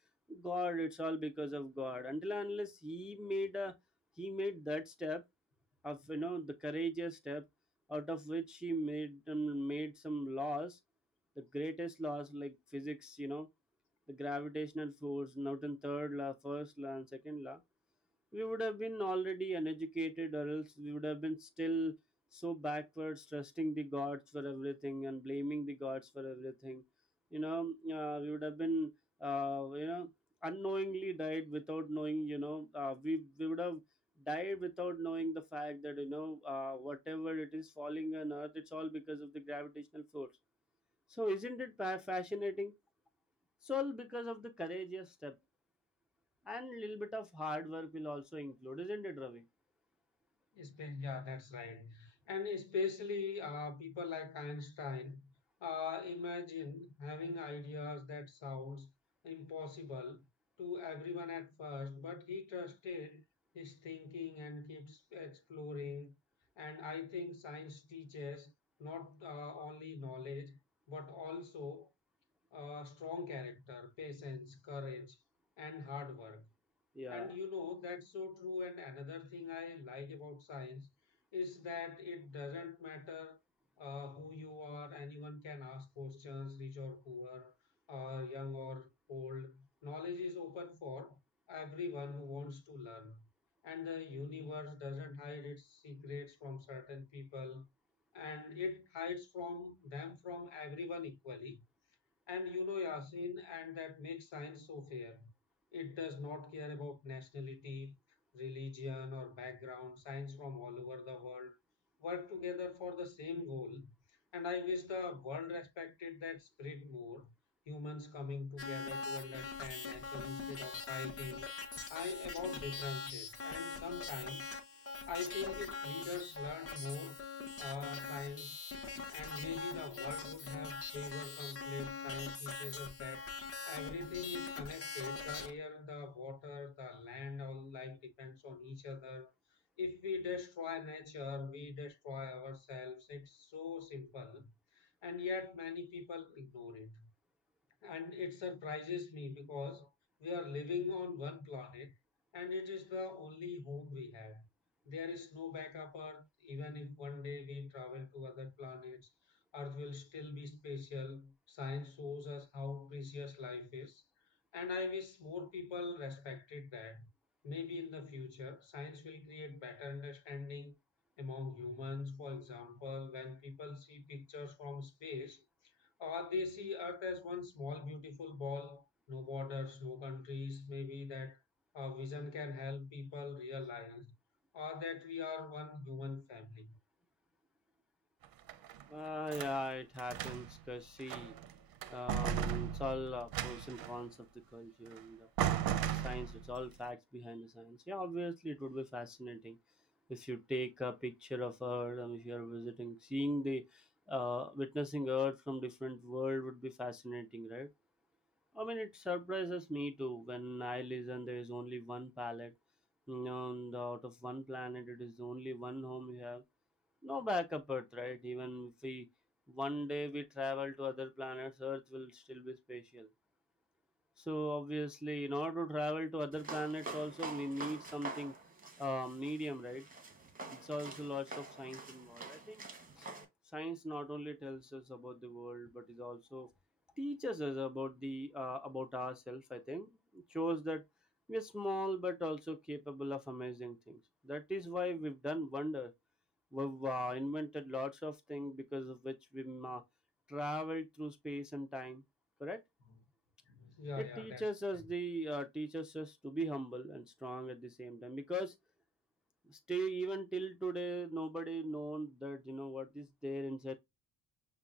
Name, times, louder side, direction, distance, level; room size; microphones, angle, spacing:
voice 1, 0.3-3.8 4.2-5.2 5.8-7.4 7.9-10.8 11.4-13.5 14.1-17.6 18.3-22.0 22.3-26.8 27.3-28.9 29.2-30.1 30.4-33.8 34.3-40.3 41.1-42.7 43.6-45.4 46.5-49.4 77.0-77.4 188.9-191.4 191.9-195.3 195.8-199.6 200.1-207.7 208.5-212.5 213.1-216.4 217.0-219.1 219.5-223.1 224.2-228.3 228.8-229.9 230.5-232.6 233.0-233.1 233.5-236.5 237.0-240.8 241.3-244.0 244.2-245.9 246.5-249.8 250.3-252.0 252.4-252.6 254.0-258.5 259.5-263.7, equal, ahead, 0.3 m, -40 dB
voice 2, 50.5-55.3 55.6-58.9 59.2-60.2 60.6-63.2 63.5-66.1 66.6-68.5 68.8-70.6 70.9-71.9 72.5-75.2 75.6-76.4 77.1-80.9 81.3-83.4 83.8-87.5 87.9-91.2 91.5-93.2 93.6-97.7 98.1-101.6 102.3-105.3 105.7-107.9 108.3-111.6 112.0-113.9 114.3-117.3 117.7-121.5 121.9-124.5 125.1-127.2 127.6-128.6 129.1-133.3 133.6-139.3 139.8-144.5 144.7-147.1 147.8-149.9 150.2-151.9 152.3-154.4 154.9-164.0 164.5-167.1 167.4-170.8 171.2-175.4 175.8-181.4 181.7-184.1 184.5-186.7 253.5-254.4, left 4 dB, 75° left, 1.2 m, -43 dB
sound 1, 118.6-135.5, left 5 dB, 30° left, 0.9 m, -43 dB
sound 2, 188.2-189.6 190.0-190.6 191.0-191.5 191.8-194.0 194.9-195.0 195.4-196.6, right 9 dB, 55° right, 0.5 m, -36 dB
sound 3, 226.3-233.2, right 3 dB, 20° right, 0.9 m, -47 dB
6.8 x 2.3 x 2.4 m
cardioid pair, 125°, 45 cm